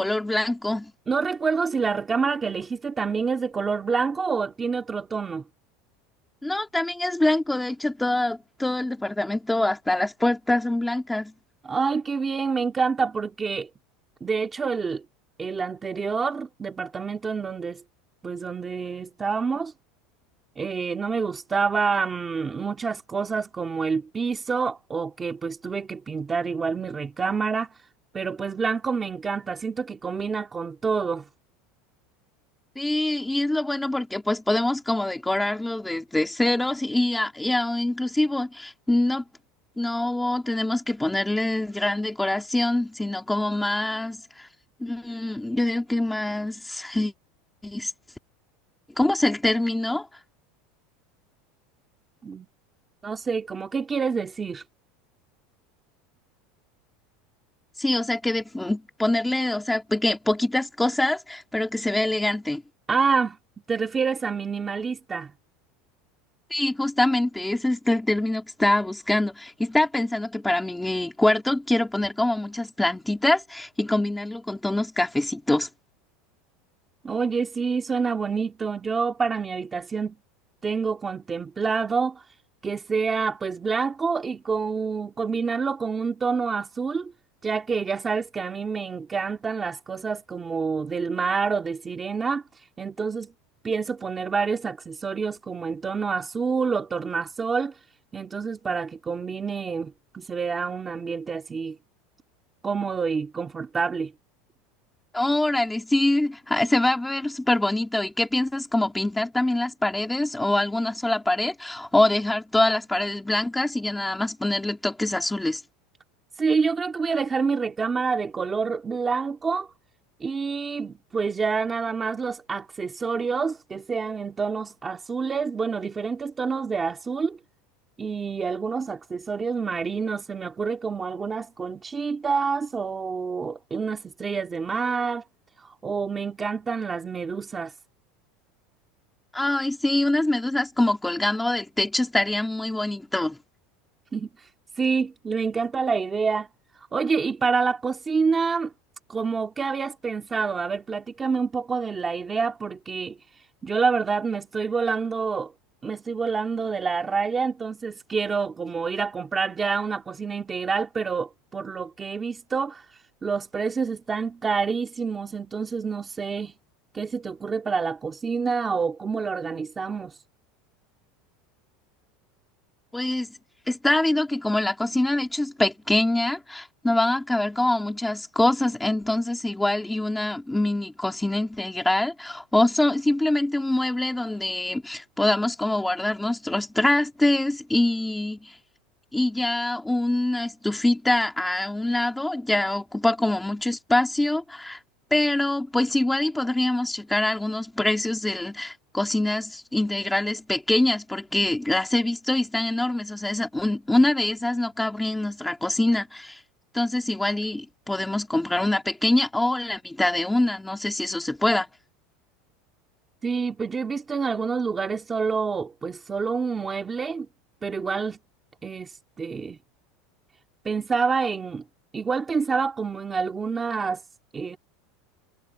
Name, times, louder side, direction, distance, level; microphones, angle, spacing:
voice 1, 0.0-0.9 6.4-11.3 32.8-39.2 39.8-44.5 44.8-47.1 47.6-47.9 49.0-50.1 57.8-62.6 66.5-75.7 105.1-115.6 139.3-143.4 172.9-173.3 173.7-188.6 189.1-194.8 195.1-206.4 206.7-211.7, left 1 dB, 5° left, 2.8 m, -24 dB
voice 2, 1.1-5.4 11.6-13.7 14.2-15.0 15.4-17.8 18.2-19.7 20.6-27.7 28.1-31.2 52.2-52.5 53.0-54.6 62.9-63.4 63.7-65.3 77.0-80.2 80.6-82.2 82.6-87.1 87.4-92.4 92.8-93.3 93.6-97.7 98.1-101.8 102.6-104.1 116.4-119.7 120.2-127.4 128.0-135.3 135.6-137.7 144.1-144.3 144.8-146.5 146.9-148.7 149.1-153.2 153.6-155.5 155.8-162.8 163.2-166.5 166.9-170.1 213.2-217.3 217.6-218.2 218.6-218.9 219.2-219.6 220.6-221.6 221.9-224.0 224.3-224.6, right 5 dB, 15° right, 2.3 m, -27 dB
supercardioid pair, 180°, 0 cm